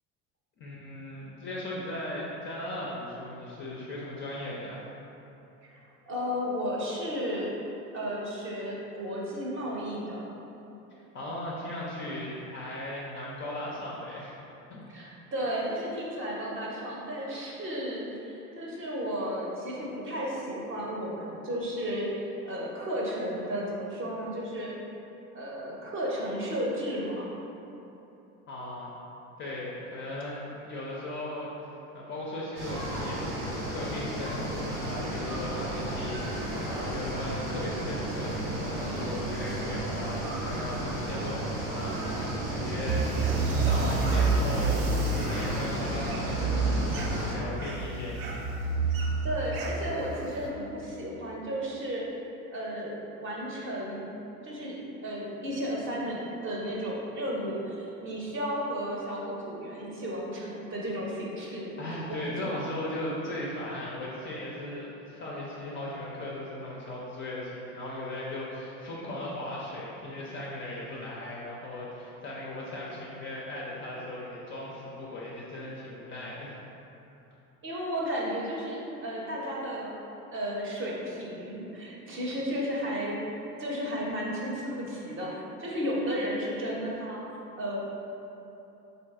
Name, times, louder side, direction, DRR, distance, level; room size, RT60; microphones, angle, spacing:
voice 1, 0.6-4.8 11.1-14.3 14.7-14.8 28.5-28.9 29.4-43.1 43.6-48.5 61.8-76.6, left 1 dB, 30° left, -5 dB, 0.4 m, -37 dB
voice 2, 5.6-7.5 7.9-10.2 14.9-22.1 22.5-24.7 25.3-27.3 48.9-52.0 52.5-54.1 54.4-54.8 55.0-62.0 62.5-62.7 77.6-80.0 80.3-83.2 83.6-87.2 87.6-87.8, equal, 30° right, -4 dB, 0.6 m, -33 dB
sound 1, 32.6-47.3, right 1 dB, 85° right, 0.8 m, -33 dB
sound 2, 42.9-50.5, right 3 dB, 70° right, 0.5 m, -29 dB
3.8 x 2.6 x 2.3 m, 3.0 s
hypercardioid pair, 70°, 45 cm